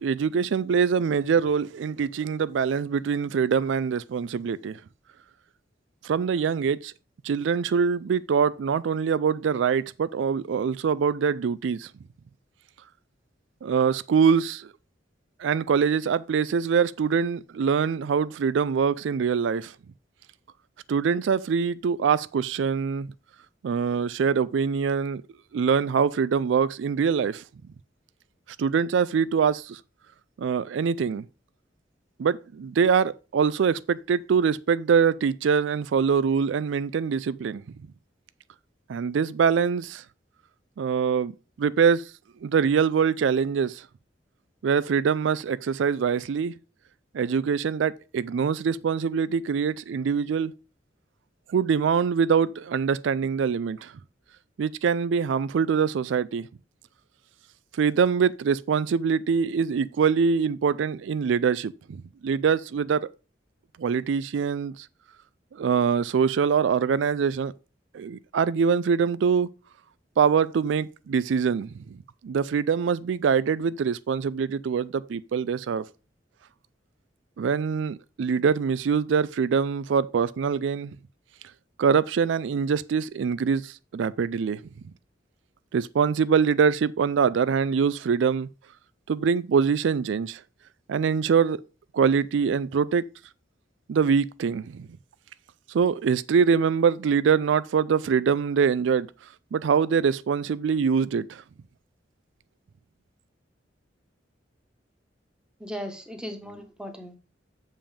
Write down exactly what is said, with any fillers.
Education plays a major role in teaching the balance between freedom and responsibility. From the young age, children should be taught not only about their rights but al- also about their duties. Uh, schools and colleges are places where students learn how freedom works in real life. Students are free to ask questions, uh, share opinion, learn how freedom works in real life. Students are free to ask uh, anything, but they are also expected to respect the teachers and follow rule and maintain discipline. And this balance uh, prepares the real world challenges where freedom must exercise wisely. Education that ignores responsibility creates individual who demand without understanding the limit, which can be harmful to the society. Freedom with responsibility is equally important in leadership. Leaders, whether politicians, uh, social or organization, are given freedom to power to make decision. The freedom must be guided with responsibility towards the people they serve. When leaders misuse their freedom for personal gain, corruption and injustice increase rapidly. Responsible leadership, on the other hand, use freedom to bring position change and ensure quality and protect the weak thing. So history remembers leader not for the freedom they enjoyed, but how they responsibly used it. Yes, it is more important.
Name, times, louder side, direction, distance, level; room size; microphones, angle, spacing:
voice 1, 0.0-4.8 6.0-6.9 7.2-11.9 13.6-14.7 15.4-19.7 20.9-23.1 23.6-25.2 25.5-27.4 28.6-29.8 30.4-31.2 32.2-37.6 38.9-40.0 40.8-41.3 41.6-42.1 42.4-43.9 44.6-46.5 47.1-50.5 51.5-53.9 54.6-56.5 57.7-63.1 63.8-64.9 65.5-67.5 67.9-69.5 70.2-72.0 72.2-75.8 77.4-81.0 81.8-84.6 85.7-88.5 89.1-90.4 90.9-91.6 91.9-93.0 93.9-94.9 95.7-99.1 99.5-101.4, right 6 dB, 75° right, 0.4 m, -24 dB
voice 2, 105.6-107.2, equal, 5° right, 1.4 m, -37 dB
7.0 x 5.6 x 5.1 m
head